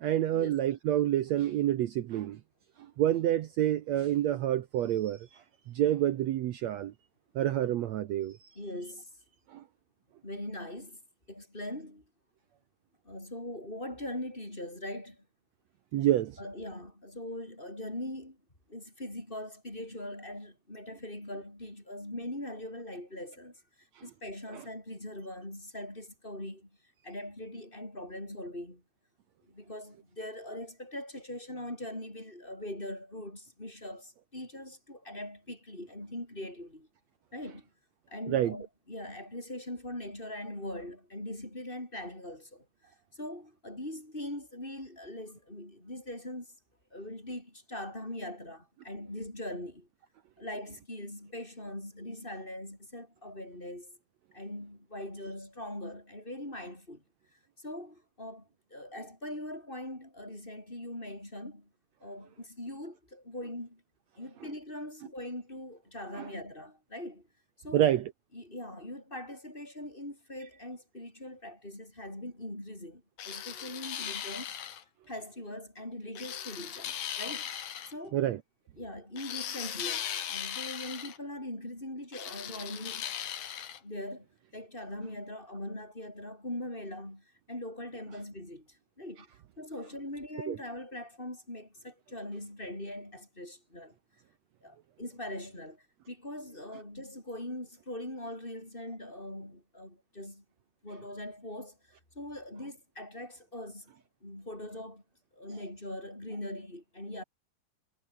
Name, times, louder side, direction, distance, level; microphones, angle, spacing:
voice 1, 0.0-2.4 2.8-6.9 7.3-8.5 9.5-9.6 15.9-16.4 24.5-24.6 38.3-38.5 66.1-66.3 67.7-68.1 78.1-78.4 90.5-90.6, right 12 dB, 80° right, 1.5 m, -28 dB
voice 2, 8.5-9.1 10.2-11.0 11.3-12.0 13.0-15.3 16.4-18.4 18.7-23.6 24.0-26.7 27.0-28.8 29.5-36.9 37.3-37.7 38.1-42.7 43.1-46.5 46.9-49.9 50.4-54.0 54.3-57.0 57.6-61.7 62.0-63.8 64.2-67.3 67.6-67.9 68.3-74.6 75.1-77.5 77.8-78.2 78.8-83.2 83.8-84.3 84.5-89.3 89.6-94.0 94.6-100.4 100.8-101.8 102.1-103.9 104.2-105.0 105.3-107.2, left 1 dB, 15° left, 6.5 m, -41 dB
sound 1, 73.2-74.8 76.2-77.9 79.2-81.2 82.1-83.8, left 10 dB, 70° left, 3.8 m, -38 dB
omnidirectional pair, 4.3 m